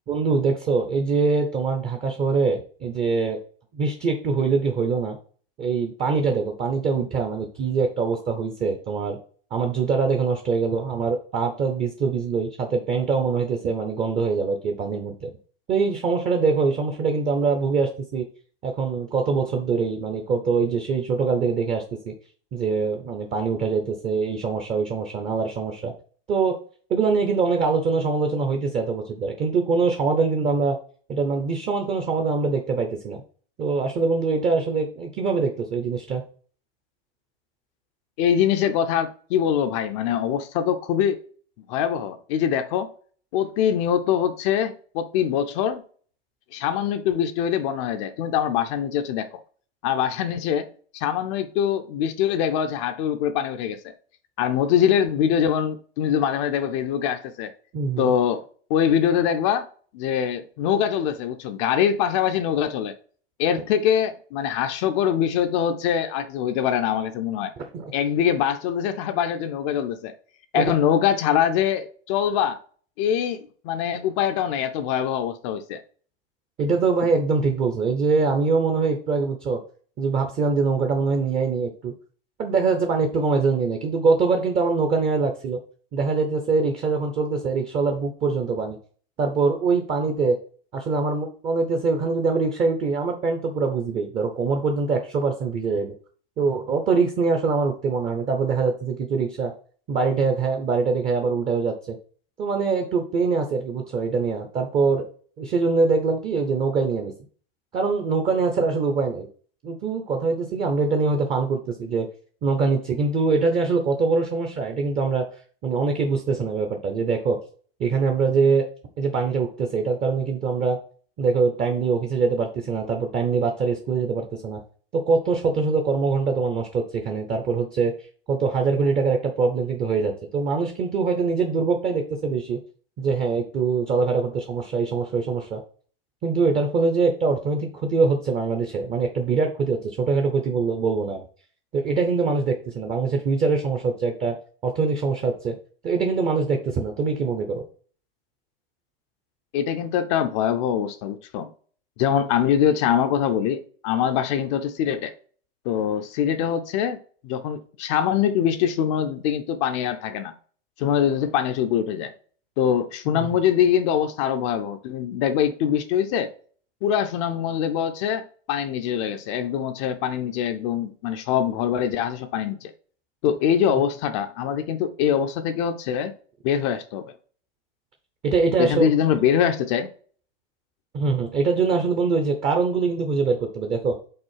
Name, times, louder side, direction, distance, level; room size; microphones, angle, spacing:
voice 1, 0.1-3.4 3.7-5.2 5.6-9.2 9.5-15.3 15.7-18.3 18.6-22.1 22.5-25.9 26.3-26.6 26.9-30.8 31.1-33.2 33.6-36.2 57.7-58.1 67.7-67.9 70.5-70.7 76.6-79.6 80.0-81.9 82.4-85.6 85.9-88.8 89.2-90.4 90.7-95.9 96.4-99.5 99.9-102.0 102.4-105.1 105.4-107.1 107.7-109.3 109.6-112.1 112.4-115.3 115.6-117.4 117.8-118.7 119.0-120.8 121.2-124.6 124.9-127.9 128.3-132.6 133.0-135.6 136.2-141.2 141.7-144.4 144.6-145.6 145.8-147.6 163.1-163.3 178.2-178.9 180.9-184.0, right 4 dB, 20° right, 0.6 m, -23 dB
voice 2, 38.2-41.2 41.7-42.9 43.3-45.8 46.5-49.3 49.8-53.8 54.4-57.5 58.0-58.4 58.7-59.7 59.9-62.9 63.4-67.5 67.9-70.1 70.5-72.6 73.0-75.8 149.5-151.5 152.0-155.1 155.7-160.3 160.8-162.1 162.6-166.3 166.8-172.7 173.2-176.1 176.4-177.1 178.6-179.9, left 9 dB, 30° left, 0.4 m, -23 dB
5.5 x 3.8 x 5.5 m
supercardioid pair, 160°, 30 cm